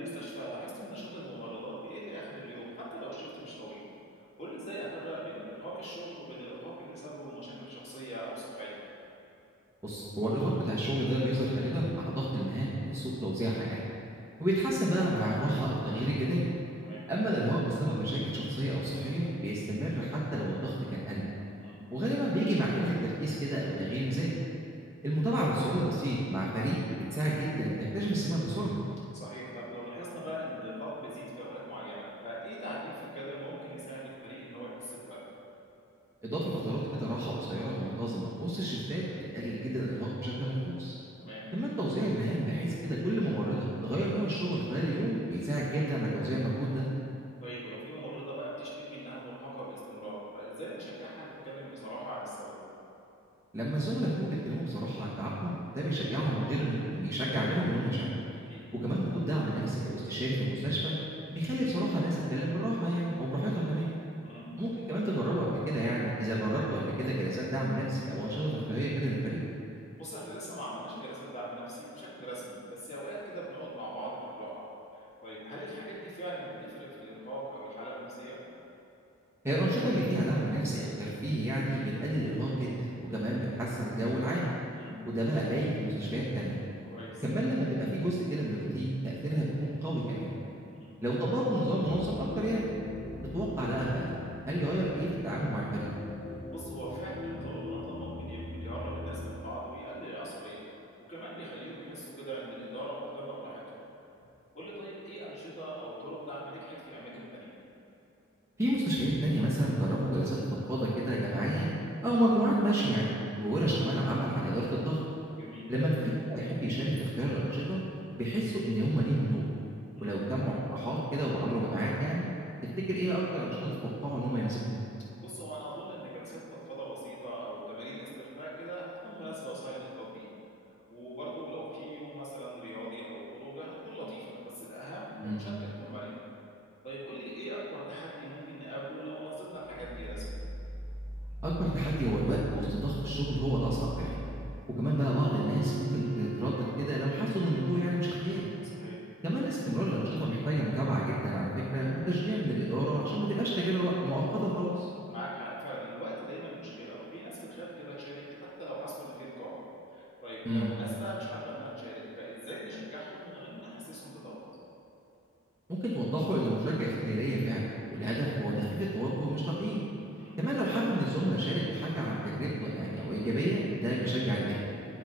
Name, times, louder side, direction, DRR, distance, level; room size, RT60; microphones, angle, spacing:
voice 1, 0.0-3.9 4.4-8.8 16.8-17.0 21.6-21.8 29.1-35.2 41.2-41.5 47.4-52.6 58.5-58.7 64.2-64.5 70.0-74.6 74.9-78.4 84.7-84.9 86.8-87.2 90.7-90.9 96.5-100.6 101.1-103.8 104.5-107.5 115.4-115.7 119.9-120.2 125.2-126.4 126.7-130.3 130.9-136.2 136.8-140.4 148.7-149.0 155.1-159.6 159.9-164.4 170.2-170.4, right 1 dB, 35° left, -7 dB, 1.9 m, -41 dB
voice 2, 9.8-13.8 14.4-16.5 17.1-21.2 21.9-24.3 25.0-26.8 27.1-28.8 36.2-39.0 39.3-40.9 41.5-46.9 53.5-58.1 58.8-61.0 61.3-63.9 64.6-69.4 79.4-82.8 83.1-84.5 85.0-86.6 87.2-90.3 91.0-92.7 93.3-94.1 94.5-95.9 108.6-110.4 110.7-111.7 112.0-113.1 113.4-115.0 115.7-117.8 118.2-119.5 120.0-122.3 122.9-124.8 135.2-135.4 141.4-144.2 144.8-148.5 149.2-154.9 160.4-160.7 165.7-169.8 170.4-174.6, right 1 dB, 15° right, -7 dB, 1.1 m, -30 dB
sound 1, 91.8-99.3, left 2 dB, 75° left, 0.9 m, -41 dB
Growling, 139.6-144.5, equal, ahead, 0.7 m, -40 dB
Wind instrument woodwind instrument, 145.0-149.1, right 4 dB, 80° right, 0.9 m, -42 dB
9.7 x 4.5 x 4.6 m, 2.7 s
head